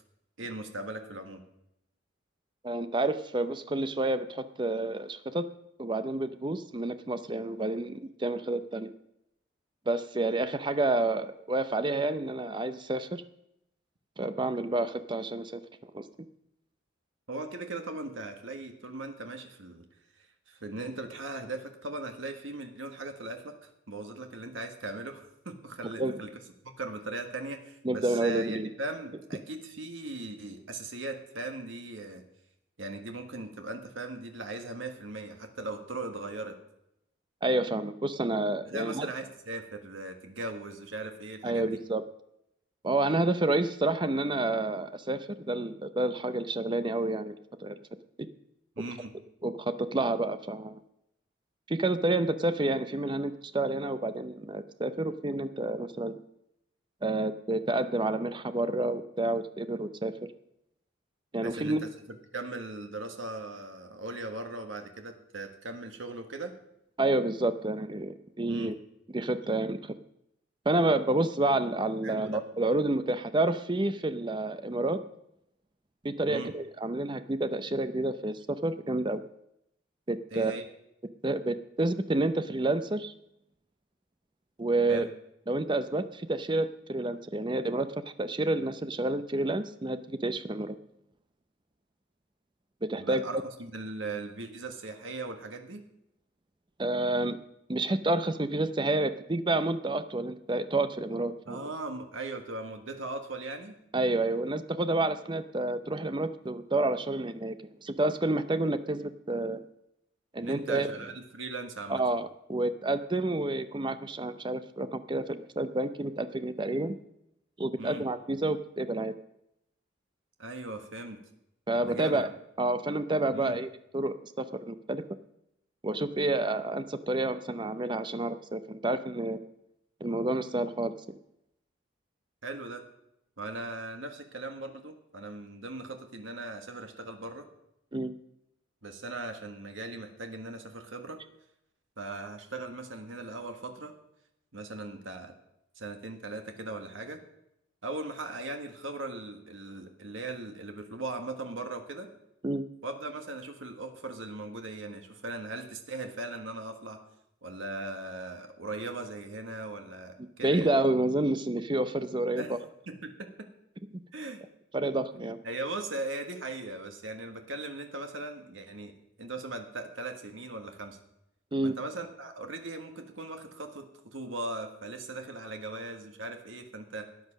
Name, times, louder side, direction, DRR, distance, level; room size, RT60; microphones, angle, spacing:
voice 1, 0.4-1.4 17.3-19.8 20.2-26.3 26.6-32.2 32.8-36.6 38.6-41.8 48.8-49.2 61.4-61.9 62.3-66.5 68.5-68.7 72.0-72.4 76.3-76.5 80.3-80.6 84.9-85.1 93.0-95.8 101.5-103.8 110.4-112.0 117.8-118.0 120.4-121.2 121.7-122.2 123.3-123.6 132.4-132.8 133.4-137.5 138.8-141.2 142.0-143.9 144.5-145.3 145.7-147.2 147.8-152.1 152.8-157.0 157.4-160.7 162.4-162.5 162.9-163.5 164.1-164.4 165.1-168.9 169.2-171.0 171.6-177.1, right 2 dB, 80° right, 5 dB, 1.5 m, -39 dB
voice 2, 2.6-5.5 5.8-8.9 9.9-13.2 14.2-15.5 15.9-16.0 26.0-26.2 27.8-28.7 37.4-39.1 41.4-42.0 42.8-47.3 47.6-47.7 48.2-48.3 49.4-50.8 51.7-56.2 57.0-60.1 61.3-61.8 67.0-68.7 69.1-70.0 70.7-75.0 76.0-79.2 80.1-80.5 81.2-83.1 84.6-85.1 85.5-87.9 88.2-90.8 92.8-93.2 96.8-97.4 97.7-101.6 103.9-107.6 107.8-109.6 110.3-110.9 111.9-116.9 117.6-119.1 121.7-122.3 122.6-123.7 123.9-125.0 125.8-129.4 130.0-131.2 137.9-138.1 152.4-152.6 160.2-162.4 163.9-164.0 164.7-165.4 171.5-171.8, right 2 dB, 25° right, 11 dB, 0.6 m, -29 dB
13.5 x 9.6 x 6.4 m, 0.82 s
head